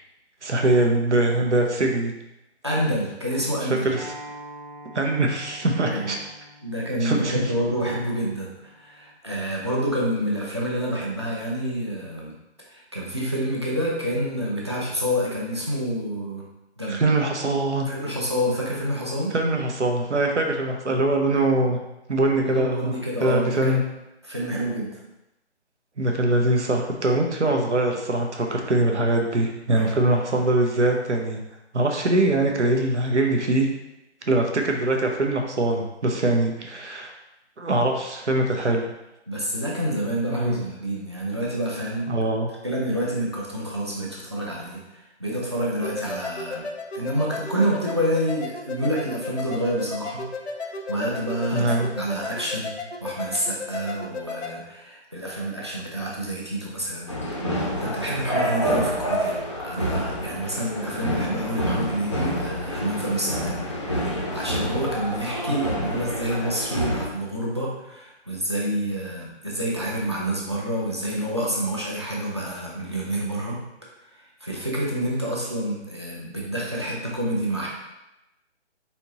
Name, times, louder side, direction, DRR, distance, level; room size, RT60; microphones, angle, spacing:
voice 1, 0.4-2.1 3.6-4.1 4.9-6.2 7.0-7.5 16.9-17.9 19.3-21.8 22.1-22.9 23.2-23.8 26.0-31.4 31.7-33.7 34.3-37.1 37.6-38.9 40.3-40.6 42.1-42.5 51.5-51.9 58.7-58.8 65.5-65.6, right 2 dB, 80° right, 2 dB, 0.7 m, -22 dB
voice 2, 2.6-3.9 5.9-6.2 6.6-12.3 12.7-16.4 16.8-17.0 17.9-19.3 22.4-23.8 24.2-24.9 29.7-29.9 39.3-42.1 42.6-46.7 46.9-50.2 50.6-52.7 53.0-57.1 57.4-59.4 59.6-63.6 64.2-73.6 74.1-77.7, right 1 dB, 25° right, -5 dB, 0.5 m, -28 dB
Acoustic guitar, 3.9-9.1, equal, 45° right, 1.0 m, -45 dB
sound 1, 45.8-54.6, left 3 dB, 70° left, 0.6 m, -34 dB
sound 2, 57.1-67.1, equal, 25° left, 0.4 m, -28 dB
4.2 x 2.8 x 2.8 m, 0.93 s
figure-of-eight pair, 145°, 35 cm